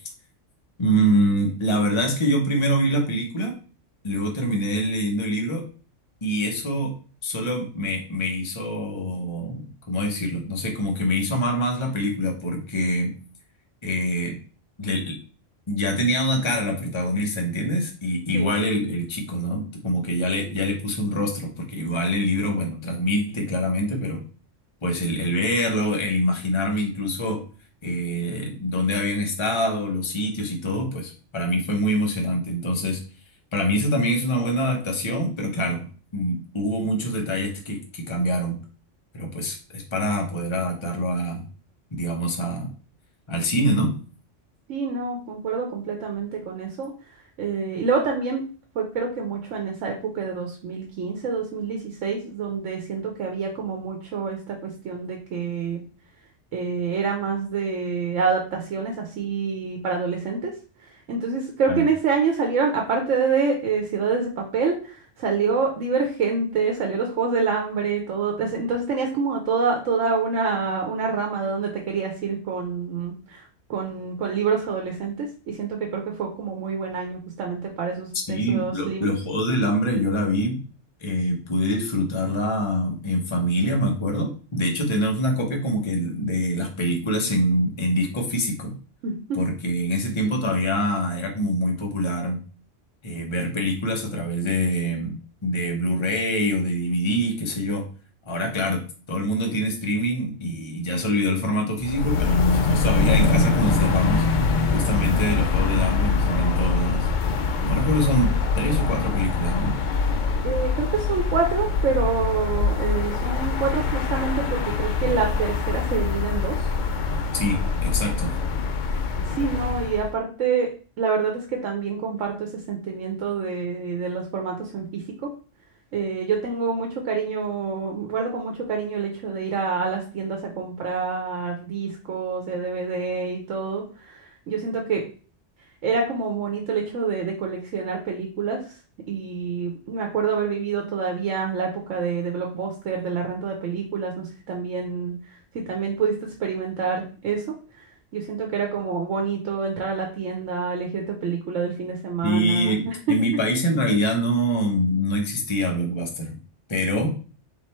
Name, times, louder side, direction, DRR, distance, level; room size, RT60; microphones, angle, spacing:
voice 1, 0.8-3.5 4.0-5.6 6.2-6.9 7.2-13.1 13.8-14.4 14.8-15.2 15.7-24.2 24.8-27.4 27.8-33.0 33.5-35.9 36.1-38.6 39.1-41.4 42.0-42.7 43.3-44.0 61.7-61.8 78.3-80.6 81.0-88.7 89.3-92.4 93.0-97.9 98.3-104.2 104.7-107.1 107.6-109.7 117.3-118.3 152.2-156.4 156.7-157.2, equal, 25° left, 2 dB, 0.8 m, -25 dB
voice 2, 18.3-18.9 44.7-48.4 48.7-55.8 56.5-60.5 60.9-73.4 73.7-79.1 89.0-89.4 110.4-116.7 119.2-120.7 121.0-125.3 125.9-135.0 135.8-138.6 139.1-145.4 145.7-147.4 148.1-153.2, right 5 dB, 90° right, 2 dB, 1.1 m, -27 dB
sound 1, 101.8-120.1, left 4 dB, 60° left, 0.5 m, -23 dB
3.9 x 3.1 x 4.2 m, 0.38 s
omnidirectional pair, 1.2 m